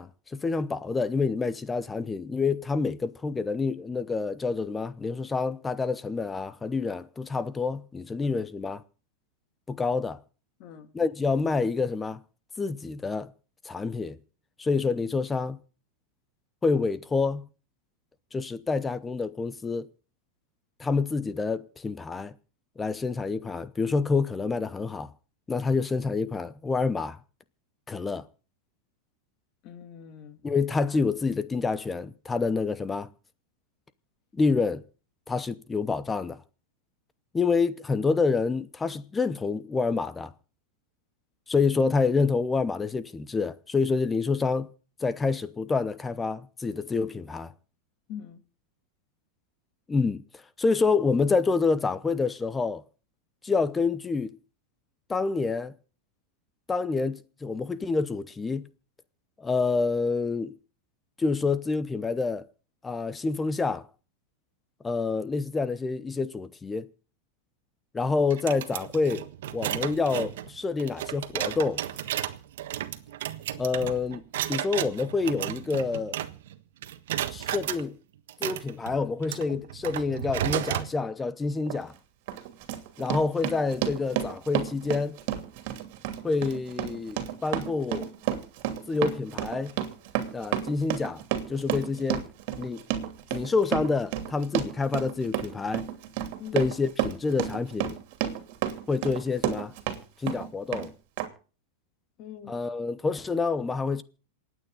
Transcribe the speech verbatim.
是非常薄的，因为你卖其他产品，因为它每个铺给的利那个叫做什么零售商，大家的成本啊和利润啊都差不多，你这利润是什么不高的，嗯那你就要卖一个什么自己的产品，所以说零售商会委托就是代加工的公司，他们自己的品牌来生产一款，比如说可口可乐卖的很好，那他就生产一款沃尔玛可乐。嗯因为它既有自己的定价权，它的那个什么利润，它是有保障的。因为很多的人他是认同沃尔玛的，所以说他也认同沃尔玛的一些品质，所以说这零售商在开始不断的开发自己的自有品牌。嗯嗯，所以说我们在做这个展会的时候，就要根据当年，当年我们会定一个主题，呃，就是说自有品牌的啊、新风向，呃，类似这样的一些一些主题，然后在展会我们要设立哪些活动，呃，比如说我们会有一个设定自有品牌，我们会设一个设定一个叫一个奖项叫金星奖，然后会在这个展会期间会颁布自有品牌啊、金星奖，就是为这些零零售商的他们自己开发的自有品牌的一些品质的产品，会做一些什么评奖活动。嗯呃，同时呢，我们还会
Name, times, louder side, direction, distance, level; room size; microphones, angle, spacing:
voice 1, 0.0-8.8 9.7-10.2 10.9-12.2 12.6-13.3 13.6-14.2 14.6-15.6 16.6-17.4 18.3-19.9 20.8-22.3 22.8-25.1 25.5-27.2 27.9-28.3 30.4-33.1 34.3-34.8 35.3-36.4 37.3-40.3 41.5-44.7 45.0-47.5 49.9-52.8 53.4-54.4 55.1-55.7 56.7-58.7 59.4-60.6 61.2-62.5 62.8-63.9 64.8-66.9 67.9-71.8 73.6-74.2 74.5-76.2 77.3-78.0 78.4-81.9 83.0-85.2 86.2-88.1 88.9-89.7 90.3-91.2 91.5-92.3 92.6-92.8 93.3-95.8 96.5-98.0 98.9-99.7 100.2-100.9 102.5-104.0, left 4 dB, 10° left, 0.8 m, -27 dB
voice 2, 29.6-30.4 48.1-48.4 96.4-96.6 102.2-102.6, left 9 dB, 40° left, 2.5 m, -43 dB
sound 1, 68.3-76.6 76.8-77.8 78.3-80.9, right 12 dB, 75° right, 1.4 m, -33 dB
Run, 81.7-81.8 82.3-100.0 100.3-100.9 101.2-101.3, right 11 dB, 55° right, 2.8 m, -31 dB
27.5 x 9.2 x 3.9 m
supercardioid pair, 150°, 0 cm